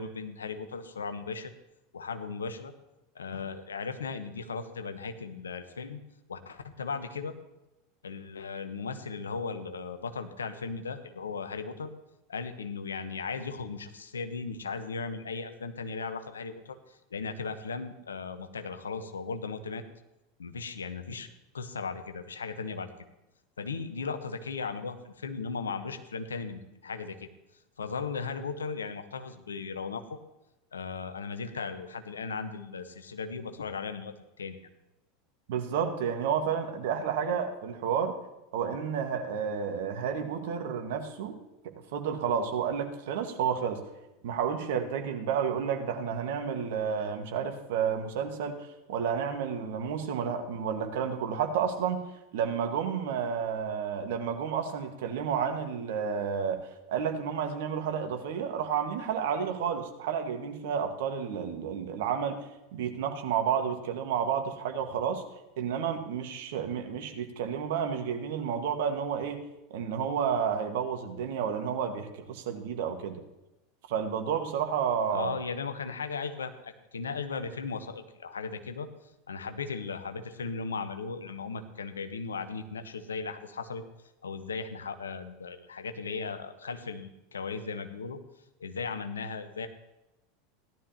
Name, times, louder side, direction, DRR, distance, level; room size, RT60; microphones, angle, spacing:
voice 1, 0.0-1.5 1.9-2.7 3.1-6.0 6.3-7.3 8.0-11.9 12.3-19.8 20.4-21.3 21.5-22.9 23.6-27.3 27.8-30.2 30.7-34.7 75.1-78.9 79.3-83.8 84.2-88.2 88.6-89.7, left 4 dB, 80° left, 8 dB, 1.1 m, -37 dB
voice 2, 35.5-38.1 38.5-41.4 41.6-43.8 44.2-52.0 52.3-62.4 62.7-65.2 65.6-69.4 69.7-73.2 73.9-75.3, right 7 dB, 60° right, 5 dB, 1.7 m, -31 dB
17.0 x 12.0 x 3.0 m, 0.95 s
figure-of-eight pair, 85°, 0 cm